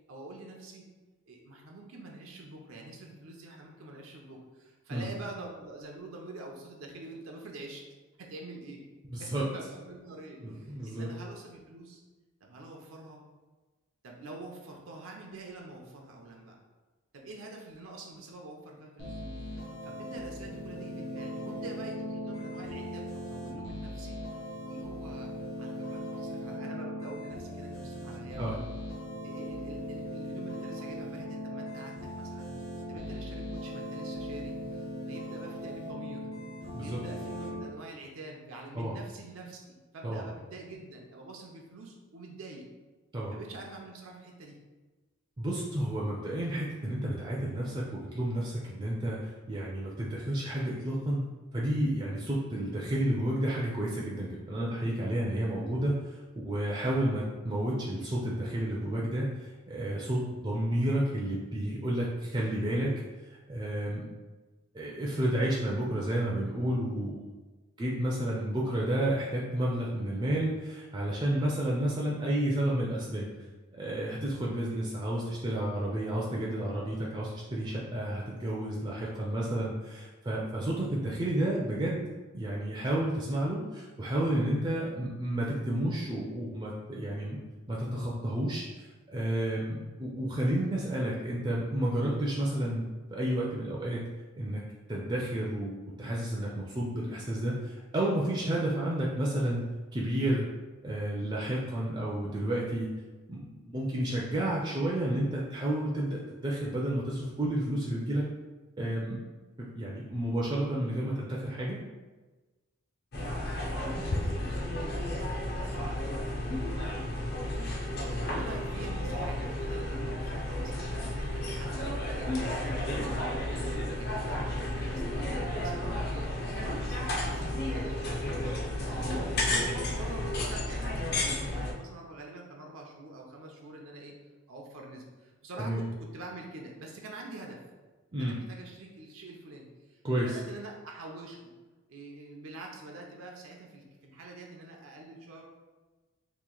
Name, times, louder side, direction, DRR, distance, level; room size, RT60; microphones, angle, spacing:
voice 1, 0.1-0.9 1.3-7.8 8.2-8.9 9.2-12.0 12.4-13.2 14.0-16.6 17.1-25.3 25.6-28.6 29.2-32.5 32.9-36.3 36.8-42.7 43.3-44.6 113.4-116.0 116.3-134.2 134.5-137.6 138.1-141.5 141.9-145.4, right 2 dB, 80° right, 0 dB, 0.5 m, -46 dB
voice 2, 9.1-9.4 10.4-11.1 28.4-28.5 36.7-37.0 38.7-39.0 40.0-40.2 43.1-43.3 45.4-51.2 51.5-62.9 63.5-64.0 64.7-67.2 67.8-73.3 73.7-82.0 82.3-87.4 87.7-92.8 93.1-94.0 94.4-94.6 94.9-99.6 99.9-100.5 100.8-102.9 103.3-108.2 108.8-109.2 109.6-111.8 135.6-135.9 138.1-138.4 140.0-140.4, right 1 dB, 20° right, -4 dB, 0.4 m, -31 dB
sound 1, 19.0-37.6, equal, 65° left, 1.0 m, -39 dB
sound 2, 113.1-131.7, left 1 dB, 50° left, 0.5 m, -32 dB
2.9 x 2.4 x 3.7 m, 1.2 s
head